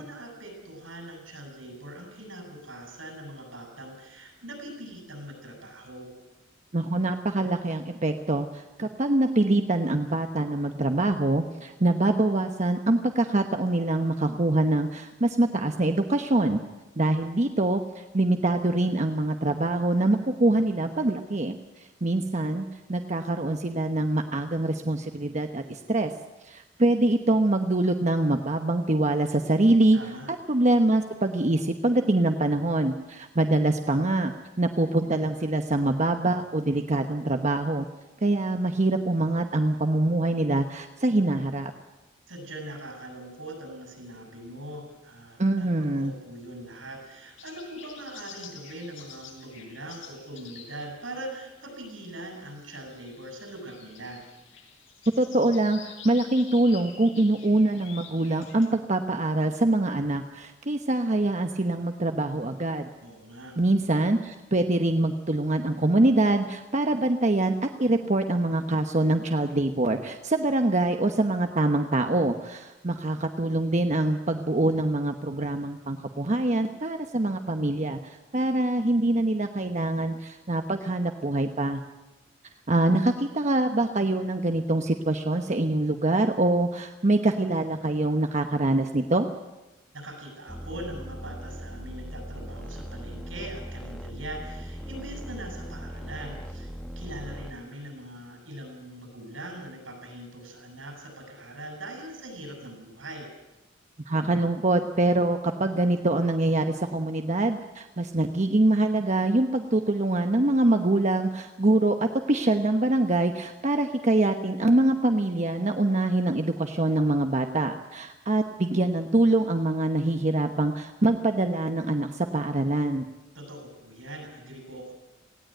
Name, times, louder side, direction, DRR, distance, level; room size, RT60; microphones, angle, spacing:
voice 1, 0.0-6.1 29.9-30.3 42.3-54.2 63.0-63.6 89.9-103.3 123.3-124.9, right 1 dB, 80° right, 4 dB, 7.6 m, -41 dB
voice 2, 6.7-16.6 17.0-26.1 26.4-30.0 30.3-37.9 38.2-41.7 45.4-46.1 55.2-62.9 63.6-67.5 67.8-81.8 82.7-89.3 104.1-123.1, right 2 dB, 40° right, 5 dB, 1.0 m, -24 dB
sound 1, 47.4-58.7, left 7 dB, 75° left, 6.2 m, -48 dB
sound 2, 90.5-97.5, equal, 5° left, 1.2 m, -39 dB
18.5 x 16.5 x 9.1 m, 1.0 s
head